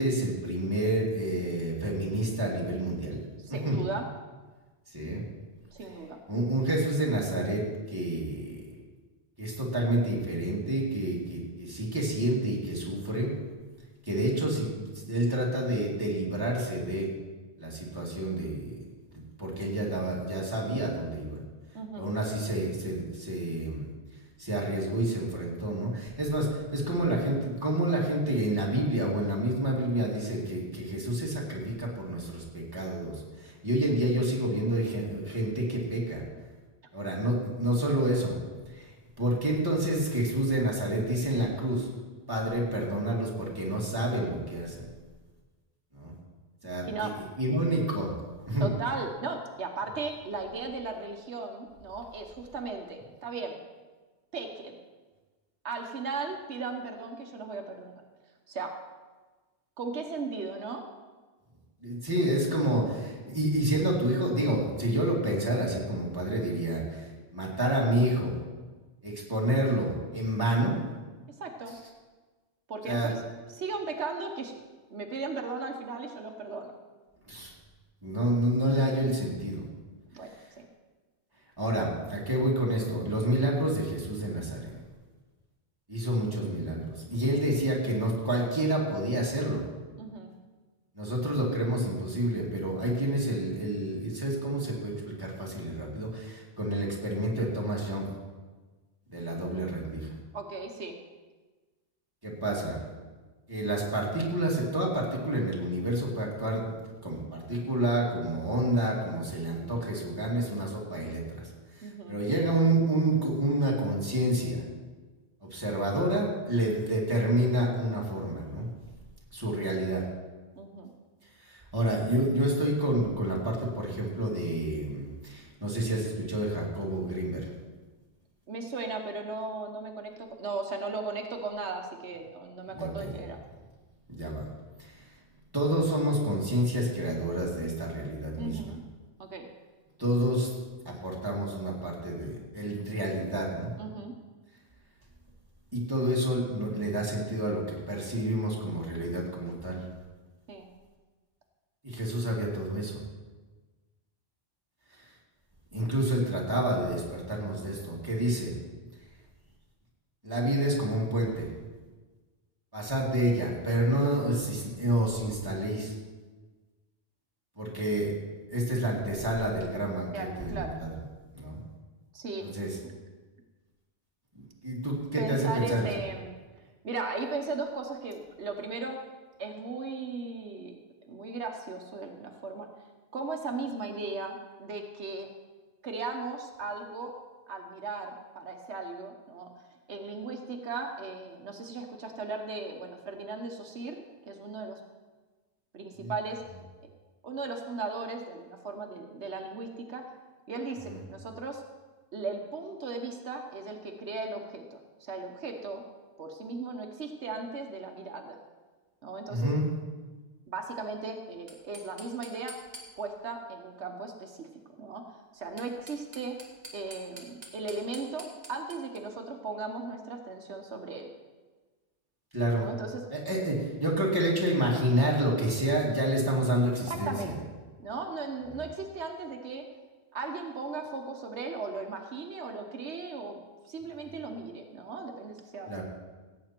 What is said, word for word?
es el primer eh, feminista a nivel mundial. Sin duda. Sí. Sin duda. Un, un Jesús de Nazaret que, que es totalmente diferente, que, que, que sí que siente y que sufre, que de hecho sí, él trata de, de librarse de la situación de, porque él ya, daba, ya sabía dónde iba. Uh-huh. Aún así se, se, se, se arriesgó y se enfrentó, ¿no? Es más, es como la gente, como la gente en la Biblia o en la misma Biblia dice que, que Jesús se sacrifica por nuestros pecados. Y hoy en día yo sigo viendo gente que peca. Ahora, no, no solo eso. ¿Por qué entonces Jesús de Nazaret dice en la cruz, Padre, perdónalos porque no saben lo que hacen? ¿No? O sea, no, y, y único. Total, no. Y aparte, la idea de la religión, ¿no? Es justamente, está bien, pequen. Al final, pidan perdón que yo los voy a perdonar. O sea, ¿con qué sentido, no? Sí, es como, y, y siendo tu hijo, digo, si yo lo pensara así como padre, diría, matar a mi hijo, exponerlo en vano. Exacto. Porque o sea, pues, sigan pecando, que me piden perdón al final y yo los perdono. No, no, no le hallo el sentido. Bueno, sí. Ahora, ¿a qué voy con esto? Los milagros de Jesús de Nazaret. Hizo muchos milagros. Y él decía que no, cualquiera podía hacerlo. Uh-huh. Nosotros lo creemos imposible, pero ahí tienes el, el... ¿Sabes cómo se puede explicar fácil y rápido? Con el experimento de Thomas Young, de la doble rendija. Ok, sí. ¿Qué pasa? Que las partículas, toda partícula en el universo puede actuar como partícula, como onda, como se le antoje, su gana es una sopa de letras. Uh-huh. Pero llega un, un, una conciencia observadora, le determina una forma, ¿no? Su realidad. Uh-huh. Ahora, yo, yo estoy con, con la parte, por ejemplo, de, no sé si has escuchado de Jacobo Grinberg. Me suena, pero no, no me conecto, no, o sea, no lo conecto con nada, así que no, no me acuerdo okay. de qué era. Ya va. Todos somos conciencias creadoras de esta realidad uh-huh. misma. Okay. Todos aportamos una parte de, de realidad, ¿no? Uh-huh. Y todo eso le da sentido a lo que percibimos como realidad como tal. Sí. Y Jesús sabía todo eso. Incluso él trataba de despertarnos de esto. ¿Qué dice? La vida es como un puente. Pasad de ella, pero no os instaléis. Porque esta es la antesala del gran banquete. Claro, claro. ¿No? Sí. Entonces, ¿y tú qué te hace pensar? Este, mira, ahí pensé dos cosas que, lo primero, es muy, muy gracioso de alguna forma, como esa misma idea de que creamos algo al mirar para ese algo, ¿no? En lingüística, eh, no sé si ya escuchaste hablar de, bueno, Ferdinand de Saussure, que es uno de los principales, eh, uno de los fundadores de alguna forma de, de la lingüística, y él dice, nosotros, el punto de vista es el que crea el objeto, o sea, el objeto por sí mismo no existe antes de la mirada, ¿no? Entonces, uh-huh. básicamente eh, es la misma idea puesta en un campo específico, ¿no? O sea, no existe eh, el elemento antes de que nosotros pongamos nuestra atención sobre él. Claro. ¿No? Entonces, eh, eh, yo creo que el hecho de imaginar lo que sea, ya le estamos dando existencia. Exactamente. ¿No? No, no existe antes de que alguien ponga foco sobre él, o lo imagine, o lo cree, o simplemente lo mire, ¿no? Depende si sea... Claro.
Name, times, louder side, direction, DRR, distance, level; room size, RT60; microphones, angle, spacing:
voice 1, 0.0-3.2 3.6-3.8 4.9-5.2 6.3-8.6 9.4-13.4 14.0-17.1 17.6-18.8 19.4-21.4 21.9-23.9 24.4-36.2 36.9-38.4 38.7-38.9 39.2-41.9 42.3-44.8 45.9-46.1 46.6-47.1 47.4-48.2 48.5-48.7 61.8-68.3 69.0-70.8 72.8-73.1 77.3-77.5 78.0-79.6 81.6-84.7 85.9-89.6 90.9-98.1 99.1-100.1 102.2-102.8 103.5-106.7 107.0-111.4 111.8-114.6 115.4-118.7 119.3-120.1 121.4-127.5 132.7-133.2 134.1-134.5 134.8-135.1 135.5-138.7 140.0-140.5 140.8-143.7 145.7-149.8 151.8-152.9 155.7-158.5 160.2-161.5 162.7-165.9 167.6-168.1 168.5-170.9 171.3-171.6 172.4-172.8 174.6-175.9 196.0-196.1 200.9-201.0 209.3-209.7 222.3-222.7 223.1-227.4 235.7-235.8, right 1 dB, 20° right, -4 dB, 2.6 m, -29 dB
voice 2, 3.4-4.0 5.7-6.2 21.7-22.1 46.8-47.2 48.6-53.6 54.3-54.8 55.6-58.0 58.5-58.7 59.8-60.8 71.4-71.7 72.7-73.2 73.5-74.5 74.9-76.7 80.1-80.7 84.5-84.8 90.0-90.3 100.3-101.0 111.8-112.2 120.6-120.9 128.5-133.4 138.4-138.8 139.2-139.5 143.8-144.1 150.5-150.7 170.1-170.8 172.1-172.5 175.2-176.4 176.8-179.0 179.4-180.8 181.0-182.7 183.1-185.3 185.8-187.1 187.5-189.5 189.9-194.0 194.3-194.8 195.7-196.4 197.2-200.0 200.5-201.6 202.1-205.8 206.2-208.4 209.0-209.5 210.5-212.6 213.0-214.5 214.8-215.0 215.3-216.4 216.7-221.1 222.6-223.0 226.9-227.5 227.8-229.7 230.1-235.8, right 3 dB, 90° right, 4 dB, 1.3 m, -37 dB
sound 1, 211.3-213.3 215.4-219.0, right 1 dB, 40° right, 1.6 m, -48 dB
16.5 x 8.3 x 4.4 m, 1.3 s
omnidirectional pair, 1.1 m